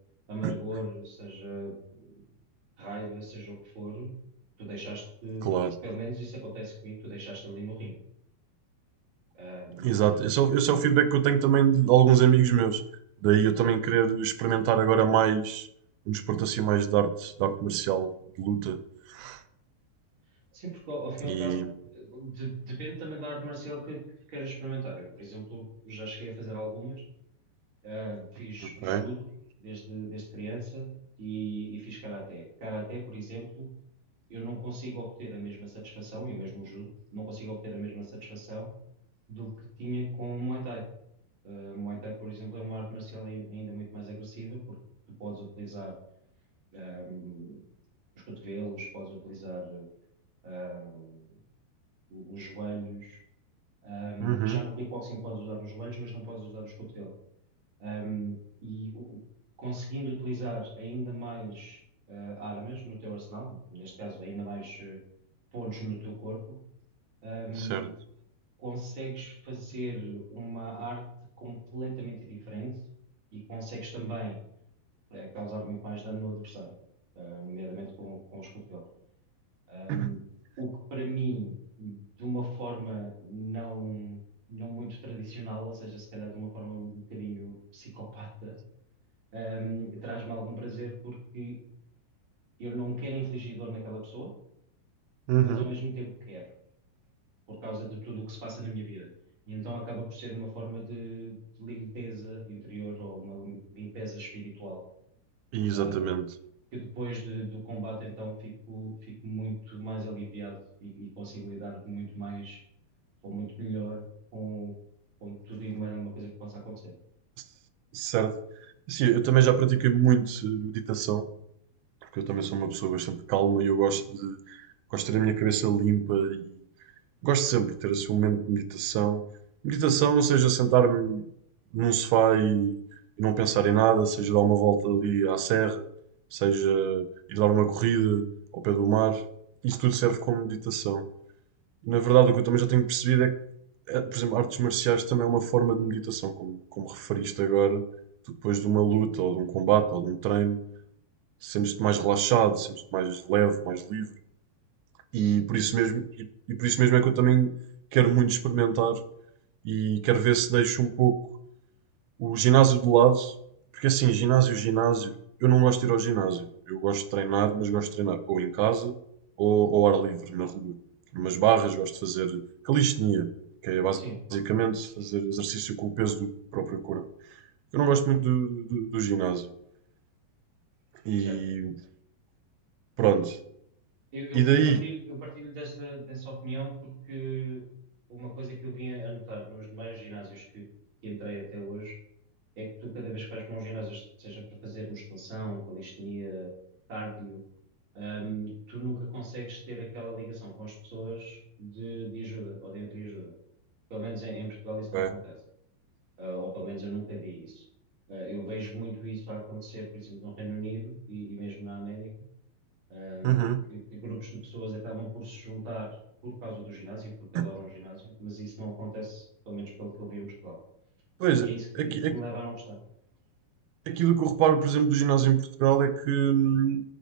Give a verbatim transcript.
amargor, seja raiva, seja o que for, tu deixaste, isso, Claro. pelo menos isso acontece comigo, tu deixaste ali no ringue. Ahm, Exato. Esse é, o, esse é o feedback que eu tenho também de alguns amigos meus. Daí eu também querer experimentar agora mais um desporto assim mais de arte, de arte marcial, de luta. sim, porque ao, ao fim e ao cabo, E de- depende também da arte marcial que, que queiras experimentar. Eu, por exemplo, já cheguei a fazer algumas. Ahm, fiz ok. judo desde, desde criança e, e fiz karaté. Karaté, por exemplo, eu não consigo obter a mesma satisfação, e mesmo o judo, não consigo obter a mesma satisfação do que tinha com o Muay Thai. Uh, Muay Thai, por exemplo, é uma arte marcial ai- ainda muito mais agressiva, porque tu podes utilizar um, os cotovelos, podes utilizar um, o- os joelhos. Um, já no Uhum. kickboxing podes usar os joelhos, mas não podes usar os cotovelos. Um, e o- conseguindo utilizar ainda mais uh, armas no teu arsenal, neste caso ainda mais uh, pontos no teu corpo, um, Certo. consegues fazer uma arte completamente diferente e consegues também eh, causar muito mais dano no adversário, eh, nomeadamente com, com os cotovelos. Um, o que para mim, de uma forma não, não muito tradicional, ou seja, se calhar de uma forma um bocadinho psicopata, um, traz-me algum prazer porque eu não quero infligir dor naquela pessoa, mas ao Uhum. mesmo tempo quero, por causa de tudo o que se passa na minha vida. E então acaba por ser uma forma de, de limpeza interior ou uma lim- limpeza espiritual, um, Exatamente. que depois de- do combate então fico, fico muito mais aliviado e, e consigo lidar muito mais ou muito melhor com, com tudo e mais alguma coisa que possa acontecer. Certo. Sim, eu também já pratiquei muito eh, meditação, porque eu também sou uma pessoa bastante calma e eu gosto de, gosto de ter a minha cabeça limpa e gosto sempre de ter esse momento de meditação. Meditação, não seja sentar-me num sofá e, e não pensar em nada, seja dar uma volta ali à serra, seja ir dar uma corrida ao pé do mar, isso tudo serve como meditação. Na verdade, o que eu também já tenho percebido é que, é, por exemplo, artes marciais também é uma forma de meditação, como, como referiste agora, tu depois de uma luta, ou de um combate, ou de um treino, sentes-te mais relaxado, sentes-te mais leve, mais livre. E por isso mesmo, e, e por isso mesmo é que eu também quero muito experimentar e quero ver se deixo um pouco o ginásio de lado, porque assim, ginásio, ginásio, eu não gosto de ir ao ginásio. Eu gosto de treinar, mas gosto de treinar ou em casa ou ao ar livre, na rua. Umas barras, gosto de fazer calistenia, que é Sim, basicamente fazer exercício com o peso do próprio corpo. Eu não gosto muito do, do, do ginásio. certo. E pronto. Eu, E eu- eu daí, partilho, eu partilho dessa, dessa opinião porque uma coisa que eu vim a notar nos demais ginásios que, que entrei até hoje é que tu, cada vez que vais para um ginásio, seja para fazer musculação, calistenia, cardio, hum, tu nunca consegues ter aquela ligação com as pessoas de, de ajuda ou de entreajuda. Pelo menos em, em Portugal isso não é, acontece. Ah, ou pelo menos eu nunca vi isso. Ah, eu vejo muito isso a acontecer, por exemplo, no Reino Unido e, e mesmo na América, um, uhum, que, que grupos de pessoas acabam por se juntar por causa do ginásio, porque adoram o ginásio, mas isso não acontece, pelo menos pelo que eu vi em Portugal. pois, E é isso que, aqui, isso que me aqui, leva a não gostar. aquilo que eu reparo, por exemplo, do ginásio em Portugal é que hum,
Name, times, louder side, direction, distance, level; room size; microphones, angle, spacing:
voice 1, 0.3-2.2 2.8-4.1 4.6-5.5 5.8-7.9 9.3-10.3 13.6-13.7 20.5-24.0 24.3-27.0 27.8-29.3 29.6-30.9 31.2-33.7 34.3-38.7 39.3-39.5 39.8-40.8 41.4-44.8 45.2-45.9 46.7-47.6 48.3-49.9 50.4-51.3 52.1-53.2 53.8-57.1 57.8-59.2 59.6-61.8 62.1-65.0 65.5-66.6 67.2-67.9 68.6-71.0 71.4-72.7 73.3-74.4 75.1-76.7 77.2-78.8 79.7-80.2 80.6-81.5 81.8-84.2 84.5-88.6 89.3-91.6 92.6-94.3 95.4-96.5 97.5-99.1 99.5-104.8 105.7-106.1 106.7-112.6 113.2-114.7 115.2-116.9 155.1-155.7 174.0-174.2 181.2-181.3 184.1-187.6 188.1-190.6 191.0-191.9 192.6-196.5 196.9-197.4 197.9-203.3 203.9-205.3 206.2-207.7 208.1-212.1 212.9-215.9 216.2-220.6 221.4-222.8, right 2 dB, 40° right, 2.3 m, -38 dB
voice 2, 5.4-5.7 9.8-12.8 13.2-15.7 16.1-18.8 19.1-19.4 21.3-21.7 28.8-29.0 54.2-54.6 67.6-67.9 79.9-80.1 95.3-95.7 105.5-106.3 117.9-118.4 118.9-121.3 122.1-126.4 127.2-129.3 129.6-131.2 131.7-132.7 133.2-135.9 136.3-138.3 138.5-139.2 139.6-141.1 141.8-143.4 143.9-147.9 148.4-150.6 151.4-154.1 155.1-157.5 157.9-159.0 159.7-161.2 162.2-163.4 163.7-165.2 165.4-169.0 169.4-170.7 171.1-173.3 173.6-174.0 174.3-177.0 177.7-179.5 181.1-181.7 183.0-183.4 184.3-184.8 204.9-205.1 213.2-213.6 217.4-217.5 221.2-222.1 223.9-226.8, right 10 dB, 80° right, 2.3 m, -24 dB
6.5 x 6.3 x 3.9 m
omnidirectional pair, 4.5 m